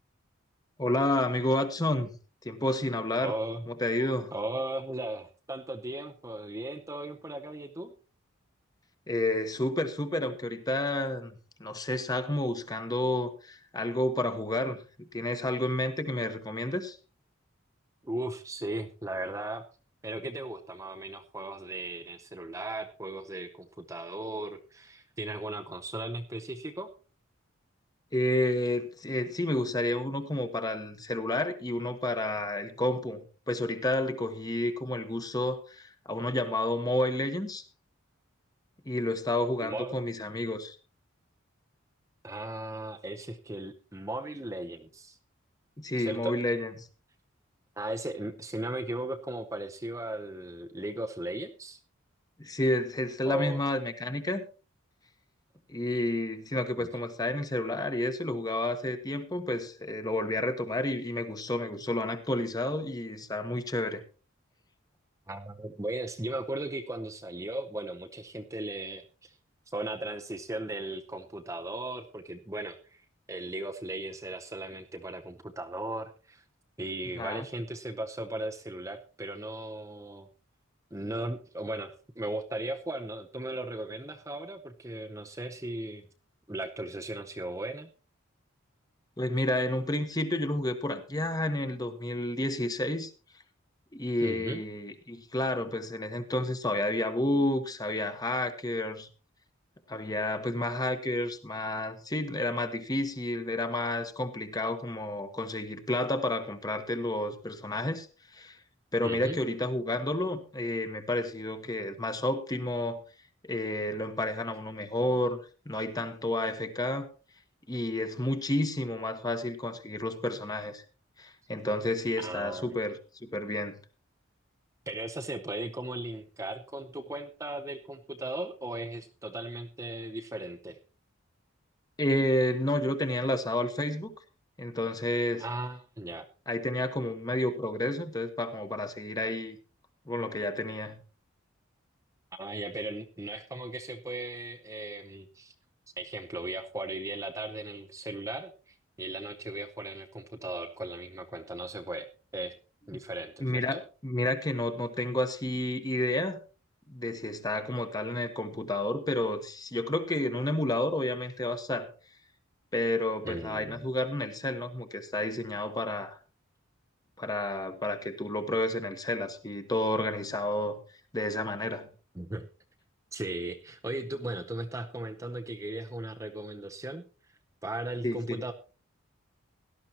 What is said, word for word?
Hola, amigo Watson, tiempo sin hablar, Oh, ¿cómo te ha ido? hola, tanto tiempo. Bien, todo bien por acá, ¿y tú? Eh, súper, súper, aunque ahorita, no sé, estaba como buscando algo para jugar. ¿Tienes algo en mente que me recomiendes? Uf, sí, la verdad. ¿Pero qué te gusta más o menos? ¿Juegos de en el celular, juegos de computador? ¿Tiene alguna consola en específico? Eh, eh, sí, me gustaría uno como para el celular y uno para el compu. Pues ahorita le cogí como el gusto a uno llamado Mobile Legends y lo he estado jugando con Mo- mis amigos. ah, ese es que el Mobile Legends, Sí, Mobile ¿cierto? Legends. Ah, ese, si no me equivoco, es como parecido al League of Legends. Sí, es, es la misma O, mecánica. Y sino que pues como estaba en el celular y eso, y lo jugaba hace tiempo, pues eh, lo volví a retomar y, y me gustó, me gustó, lo han actualizado y está muy chévere. Ah, bueno, yo me acuerdo que cuando salió, bueno, mucha gente le fue una transición del computador, porque bueno, el League of Legends era solamente para computador y varias Ajá. gente se pasó para el celular, pero no, no, bueno, me gustaría jugar, ¿no? ¿Tú me lo recomiendas ahora? Porque no sé si la actualización ha sido buena. Pues mira, en un principio yo lo jugué por allá en el dos mil dieciséis Ujú. y, y claro, pues en ese entonces todavía había bugs, había hackers, había pues más hackers, más, sí, era más difícil, era más complicado como conseguir plata para comprarte los personajes. Pero mira que Ujú. ahorita jugándolo eh, me ha parecido que es más óptimo, eh, lo emparejan a uno mejor, no hay tanto A F K y es muchísimo más fácil conseguir los personajes. Entonces sí está Ah. súper, súper bien. ¿Pero esa se puede como linkar con tu cuenta del computador o es totalmente diferente? Eh, no, yo lo tenía enlazado al Facebook, entonces Ah, ya. ahí tenía como un medio progreso, entonces para, como para seguir ahí con lo que ya tenía. Ah, ya, pero n- no es como que se puede, eh, ejemplo, voy a jugar hoy día en la tarde en el celular y en la noche voy a jugar en el computador con la misma cuenta. No se puede. Es diferente, Mira, ¿cierto? mira que no, no tengo así idea de si está como tal en el computador, pero sí- yo creo que en un emulador obviamente va a estar, pero pues la vaina es Mm. jugarlo en el cel, ¿no? Como que está diseñado para, para, para que tú lo pruebes en el cel, así todo organizado de esa manera. Sí. Oye, tú, bueno, tú me estabas comentando que querías una recomendación para el Sí, sí. computador.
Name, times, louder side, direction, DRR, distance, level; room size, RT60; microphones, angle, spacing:
voice 1, 0.8-2.2 2.4-3.3 3.8-4.3 9.1-17.0 28.1-37.6 38.8-40.8 45.8-46.7 52.4-54.4 55.7-64.0 77.2-77.4 89.2-93.1 93.9-99.1 99.9-108.1 108.3-108.6 108.9-113.0 113.4-115.4 115.6-117.1 117.7-120.8 121.2-123.8 132.0-134.1 134.6-135.4 136.5-139.6 140.1-141.0 153.4-153.8 154.0-156.4 156.9-161.9 162.7-166.2 167.2-170.8 171.1-171.9 178.0-178.4, left 1 dB, 20° left, 8 dB, 1.1 m, -30 dB
voice 2, 3.2-3.6 4.3-7.9 18.0-19.6 20.0-26.9 39.6-39.9 42.2-45.2 46.0-46.4 47.8-51.8 53.2-53.6 56.8-56.9 65.3-69.3 69.7-73.0 73.3-76.4 76.8-80.3 80.9-86.0 86.5-87.9 94.2-94.6 109.0-109.4 122.2-122.8 124.9-130.8 135.4-136.3 142.4-145.5 146.0-152.1 152.3-152.5 152.9-153.8 163.2-163.9 172.1-172.5 173.1-177.0 177.6-178.5, right 1 dB, 15° right, 4 dB, 0.8 m, -37 dB
17.5 x 12.5 x 2.9 m, 0.35 s
head